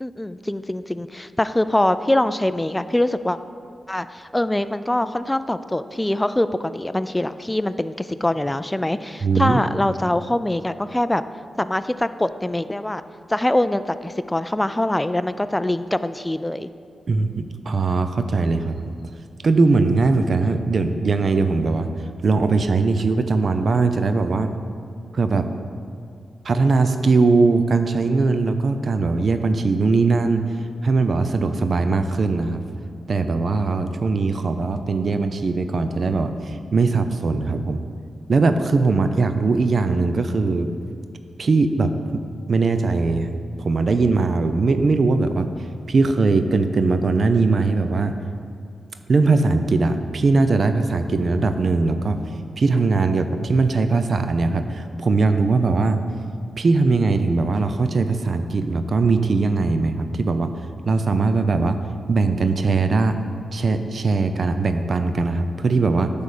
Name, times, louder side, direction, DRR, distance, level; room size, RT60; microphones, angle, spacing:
voice 1, 0.0-3.4 3.9-11.2 11.6-13.0 13.3-16.7, left 1 dB, 15° left, 13 dB, 0.3 m, -23 dB
voice 2, 9.2-9.6 17.1-18.9 19.4-21.9 22.2-24.5 25.1-25.5 26.4-30.5 30.8-32.6 33.1-37.8 38.3-40.7 41.4-42.2 42.5-43.3 43.6-45.5 45.9-48.2 49.1-52.2 52.6-56.0 56.6-60.5 60.8-61.8 62.1-63.2 63.5-66.2, right 3 dB, 60° right, 8 dB, 0.5 m, -20 dB
9.5 x 3.5 x 6.5 m, 2.4 s
cardioid pair, 60°, 0 cm